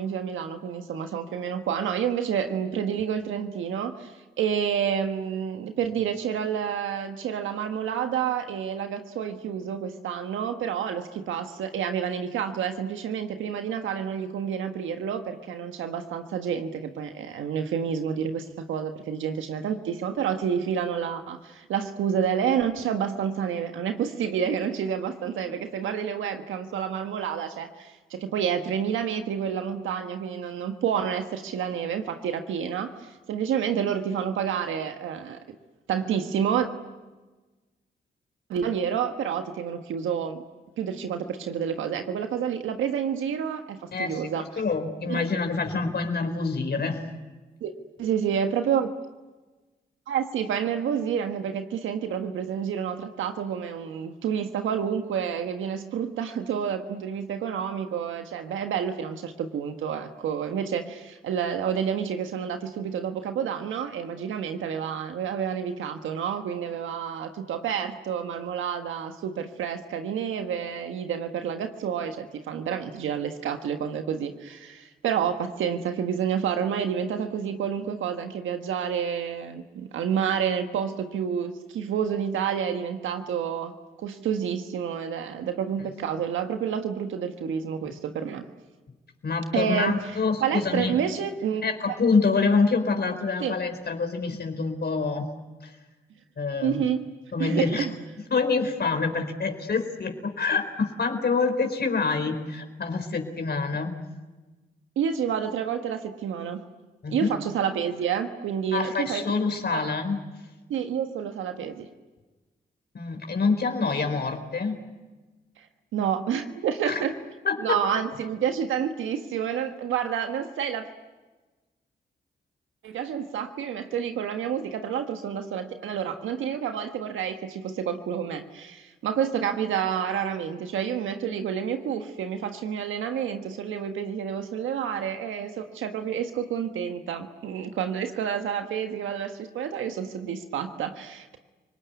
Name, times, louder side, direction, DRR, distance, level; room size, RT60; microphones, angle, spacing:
voice 1, 0.0-35.4 35.9-36.7 38.5-40.4 40.8-44.4 45.1-45.3 47.6-48.9 50.1-88.5 89.5-91.9 93.4-93.5 96.6-97.1 97.4-97.9 104.9-106.6 107.1-109.3 109.7-109.9 110.7-111.9 115.6-115.7 115.9-117.1 117.6-120.9 122.8-141.4, right 8 dB, 85° right, 6 dB, 1.4 m, -29 dB
voice 2, 43.9-44.2 44.6-47.0 87.8-87.9 89.2-91.0 91.6-95.3 95.6-95.7 96.4-96.8 97.3-97.9 98.3-103.9 107.0-107.3 108.7-110.2 112.9-114.8 116.8-117.0 117.4-117.8, left 4 dB, 55° left, 5 dB, 4.6 m, -26 dB
30.0 x 19.5 x 9.7 m, 1.2 s
supercardioid pair, 45°, 20 cm